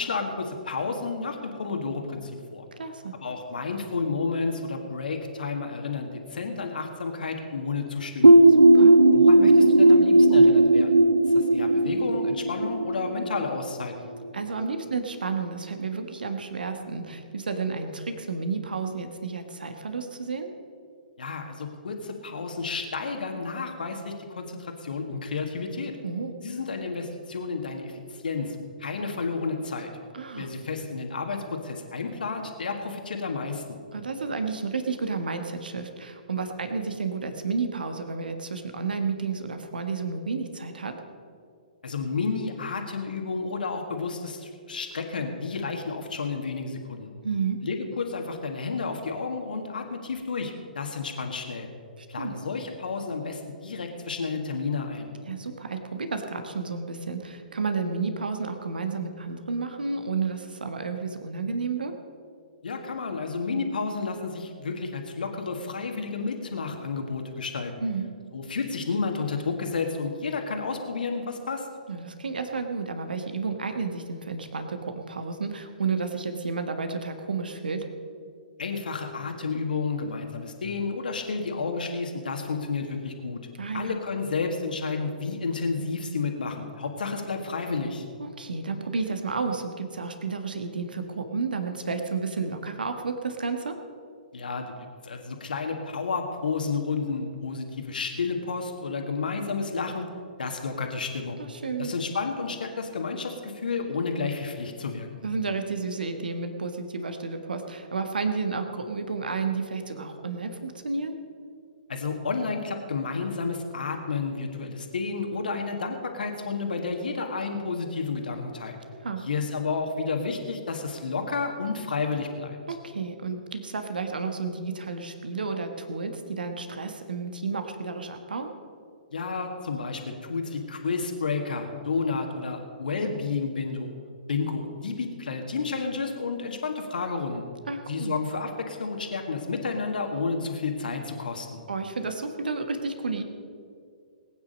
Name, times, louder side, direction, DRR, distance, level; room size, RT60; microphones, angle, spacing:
voice 1, 0.0-2.7 3.2-8.4 9.1-10.9 11.3-13.9 21.2-26.0 26.4-29.9 30.4-33.8 41.8-47.1 47.6-51.7 52.1-55.1 62.6-67.7 68.3-71.7 78.6-83.4 83.7-88.0 94.3-100.1 100.4-101.4 101.8-105.1 111.9-118.8 119.2-122.6 129.1-133.9 134.3-137.5 137.9-141.6, left 4 dB, 70° left, 4 dB, 1.8 m, -31 dB
voice 2, 2.8-3.1 8.6-8.9 14.3-20.5 26.0-26.3 30.1-30.5 33.9-40.9 47.2-47.6 52.0-52.3 55.3-61.9 67.8-68.1 71.9-77.9 83.6-84.0 88.2-93.8 101.4-101.9 105.2-111.1 118.9-119.2 122.7-128.5 137.7-138.1 141.7-143.2, right 4 dB, 75° right, 7 dB, 1.5 m, -31 dB
sound 1, 8.2-13.8, right 1 dB, 90° right, 0.6 m, -16 dB
20.0 x 9.4 x 5.3 m, 2.3 s
figure-of-eight pair, 125°, 5 cm